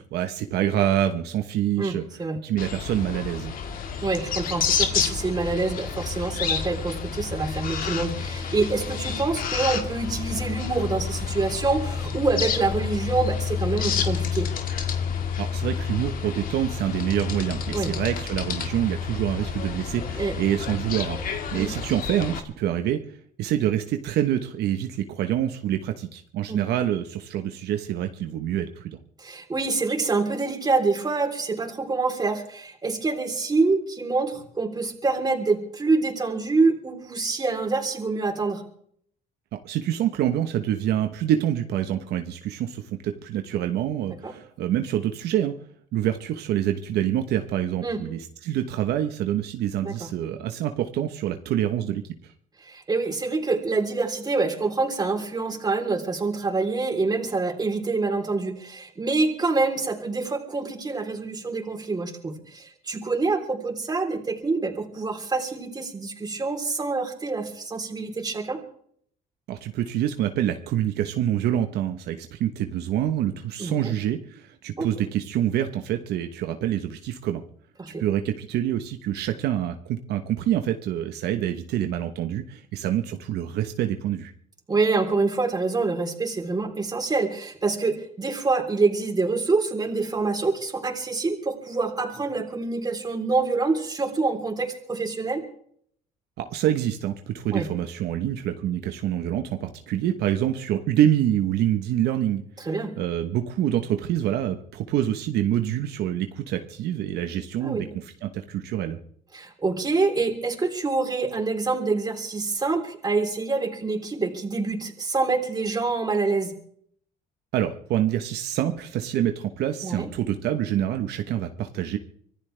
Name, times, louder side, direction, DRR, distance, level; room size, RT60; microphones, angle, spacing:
voice 1, 0.0-3.5 15.4-21.2 21.5-23.0 23.4-29.0 39.5-45.5 45.9-52.1 69.5-77.4 78.0-84.3 96.4-102.4 103.0-109.0 117.5-122.0, right 11 dB, 75° right, 6 dB, 1.2 m, -26 dB
voice 2, 1.8-2.4 4.0-14.5 17.7-17.9 20.2-20.4 21.5-21.7 26.5-26.6 29.2-38.6 44.2-44.4 47.8-48.0 49.8-50.1 52.6-68.6 73.6-74.0 74.8-74.9 77.8-78.0 84.7-95.5 97.5-97.7 102.6-102.9 107.6-107.9 109.3-116.5 119.8-120.1, right 3 dB, 25° right, 2 dB, 3.7 m, -26 dB
sound 1, 2.6-22.4, left 6 dB, 55° left, 2.1 m, -29 dB
25.0 x 16.5 x 3.4 m, 0.62 s
cardioid pair, 110°, 17 cm